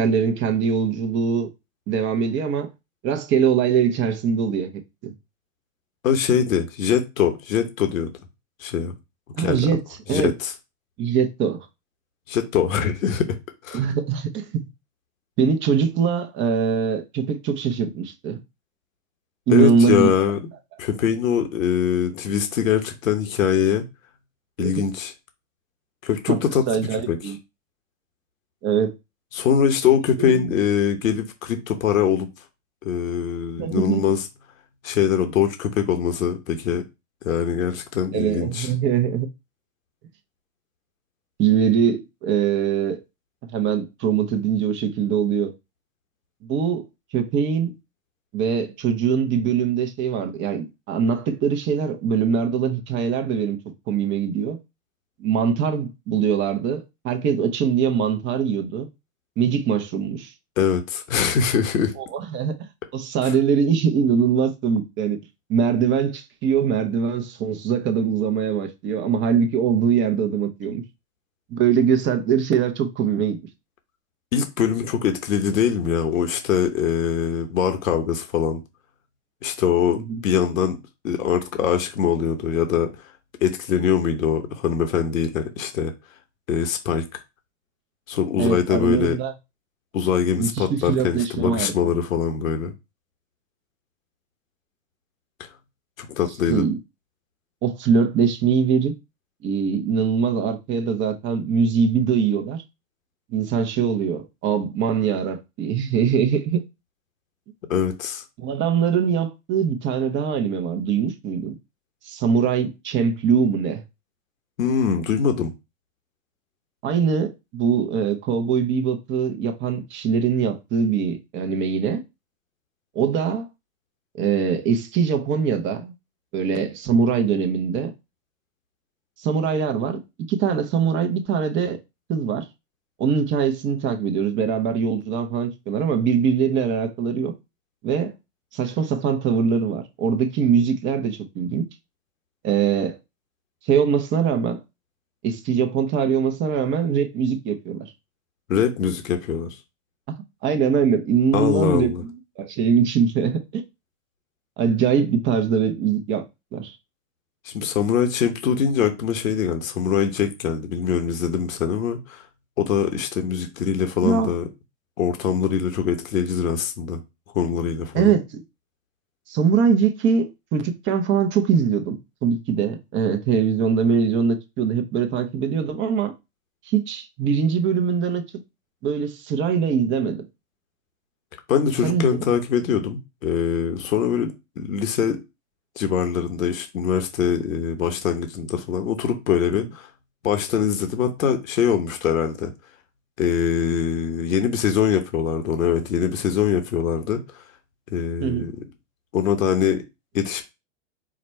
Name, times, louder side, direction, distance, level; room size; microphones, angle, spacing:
voice 1, 0.0-1.5 1.9-2.7 3.0-4.7 5.0-5.1 9.4-9.8 10.1-10.3 11.0-11.7 13.7-14.5 15.4-18.4 19.5-20.1 24.6-24.7 26.3-26.4 26.7-27.4 28.6-28.9 30.2-30.5 33.6-34.0 38.1-39.3 41.4-43.0 43.5-45.5 46.4-46.8 47.1-47.7 48.3-53.6 53.9-54.6 55.2-58.9 59.4-60.3 62.0-62.6 62.9-65.2 65.5-70.8 71.5-73.4 80.1-80.2 88.4-89.3 90.4-91.9 96.5-96.8 97.6-98.9 99.4-102.6 103.3-106.6 108.4-111.6 112.0-113.8 116.8-122.0 122.9-123.5 124.1-125.9 126.3-127.9 129.2-130.0 130.3-131.8 132.1-132.5 133.0-137.3 137.8-138.1 138.5-141.7 142.4-143.0 143.6-144.6 145.2-147.8 150.1-150.2 150.4-151.9 152.4-153.6 154.6-156.2 156.5-156.7 164.0-164.3 167.9-168.4 169.3-176.1 176.7-178.2 178.8-180.2 181.8-182.2 198.2-198.4, right 7 dB, 30° right, 0.7 m, -22 dB
voice 2, 6.0-8.1 8.6-8.9 9.4-9.6 10.1-10.5 12.3-13.4 13.6-13.8 19.5-20.4 20.8-23.8 24.6-25.1 26.0-26.6 27.1-27.2 29.3-32.3 32.8-34.3 34.8-36.8 37.2-38.7 60.6-61.9 63.2-63.3 74.3-78.6 79.4-80.8 81.0-82.9 83.4-85.9 86.5-87.0 88.1-89.2 89.9-92.7 96.0-96.6 107.7-108.2 114.6-115.5 148.5-149.6 151.3-152.0 157.4-162.2 162.6-164.5 165.0-167.0 167.3-168.1 181.5-185.2 185.8-189.9 190.2-192.5 193.2-197.4 197.9-198.5 199.1-199.8 200.1-200.4, left 8 dB, 85° left, 1.0 m, -22 dB
4.8 x 2.2 x 4.3 m
hypercardioid pair, 115°, 39 cm